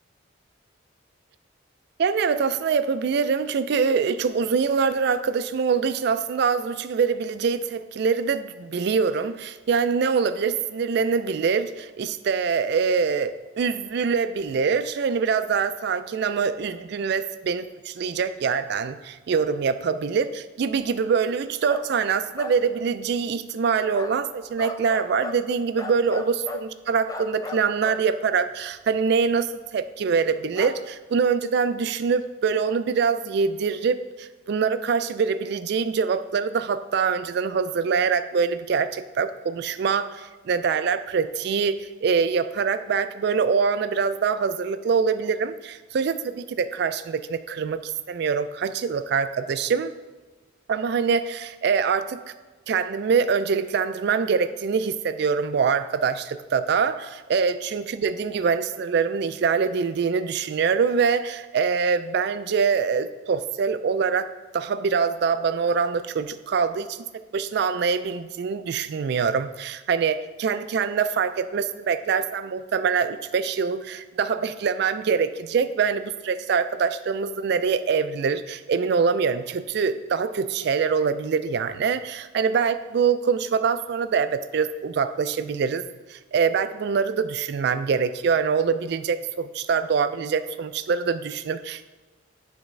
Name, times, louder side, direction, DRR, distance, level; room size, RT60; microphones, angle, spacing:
voice 1, 2.0-26.2 26.6-45.6 45.9-49.9 50.7-52.2 52.7-67.0 67.3-82.0 82.3-85.8 86.1-91.9, right 5 dB, 60° right, 12 dB, 0.3 m, -24 dB
sound 1, 21.7-21.9 22.4-22.6 23.9-24.2 24.6-25.4 25.8-26.7 27.1-28.0 30.5-30.8, left 3 dB, 20° left, 0.3 m, -35 dB
10.0 x 3.5 x 3.2 m, 1.3 s
head